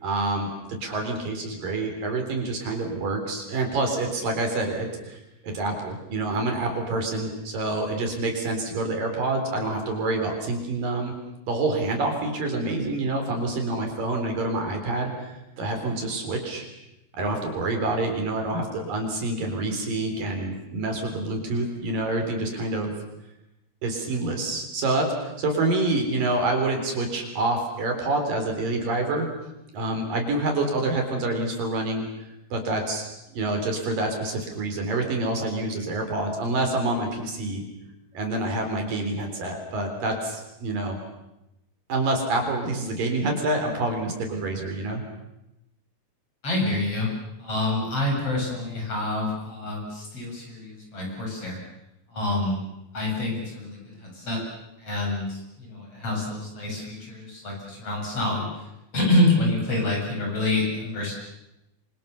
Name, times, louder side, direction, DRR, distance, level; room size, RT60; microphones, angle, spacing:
voice 1, 0.0-5.2 5.4-11.1 11.5-16.7 17.2-22.9 23.8-29.3 29.7-32.1 32.5-37.6 38.1-41.0 41.9-45.0, right 2 dB, 60° right, 4 dB, 5.4 m, -27 dB
voice 2, 46.4-47.1 47.4-51.6 52.1-52.6 52.9-54.4 54.8-58.7 58.9-61.1, left 2 dB, 35° left, -1 dB, 9.0 m, -27 dB
27.5 x 26.0 x 6.9 m, 0.90 s
omnidirectional pair, 4.4 m